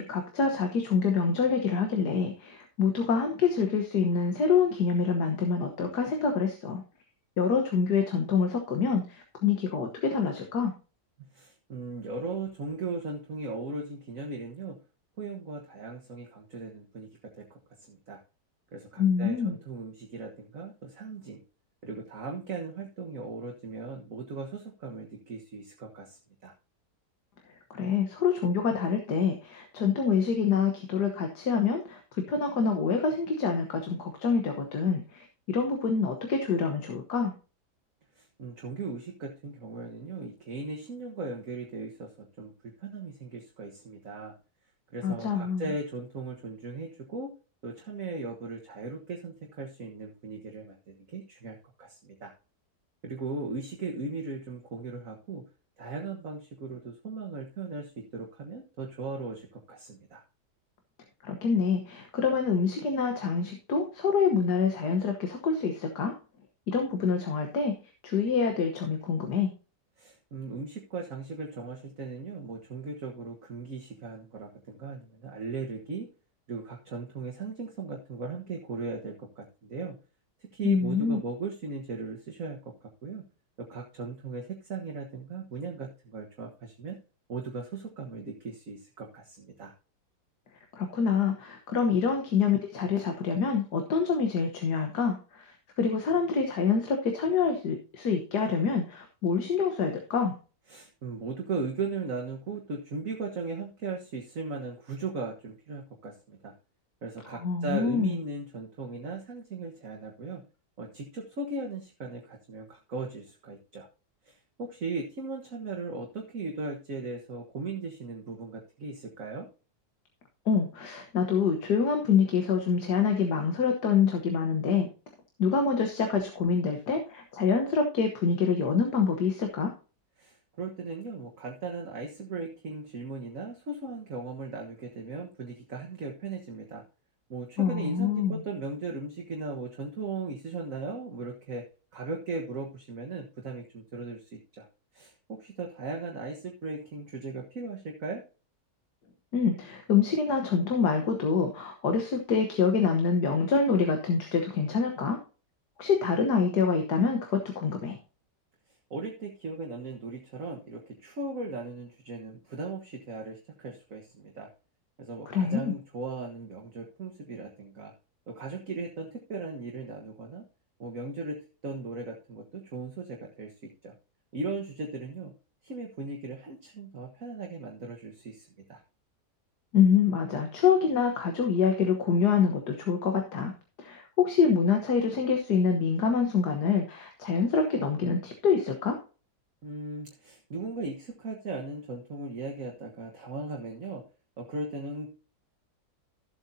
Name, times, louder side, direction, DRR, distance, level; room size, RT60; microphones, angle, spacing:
voice 1, 0.0-6.8 7.4-10.7 19.0-19.6 27.7-32.0 32.3-37.3 45.0-45.7 61.2-66.1 66.7-67.8 68.0-69.5 80.6-81.2 90.8-100.4 107.4-108.2 120.5-124.9 125.4-129.7 137.6-138.4 149.3-155.2 155.8-158.0 165.3-165.7 179.7-183.5 183.8-189.0, left 5 dB, 70° left, 4 dB, 1.8 m, -26 dB
voice 2, 11.3-14.8 15.2-18.2 18.7-21.4 21.8-26.5 38.2-44.3 44.9-47.3 47.6-52.3 53.0-55.4 55.8-60.2 70.0-76.1 76.5-80.0 80.4-82.7 83.0-83.2 83.6-87.0 87.3-89.7 100.7-106.5 107.0-110.4 110.8-113.9 114.3-119.5 130.2-136.8 137.3-141.6 141.9-144.7 144.9-148.2 158.9-164.5 165.0-167.9 168.3-170.4 170.8-173.5 173.8-173.9 174.3-175.3 175.6-178.8 189.6-194.0 194.4-195.1, right 3 dB, 50° right, 0 dB, 1.8 m, -38 dB
14.5 x 7.9 x 2.8 m, 0.35 s
omnidirectional pair, 1.8 m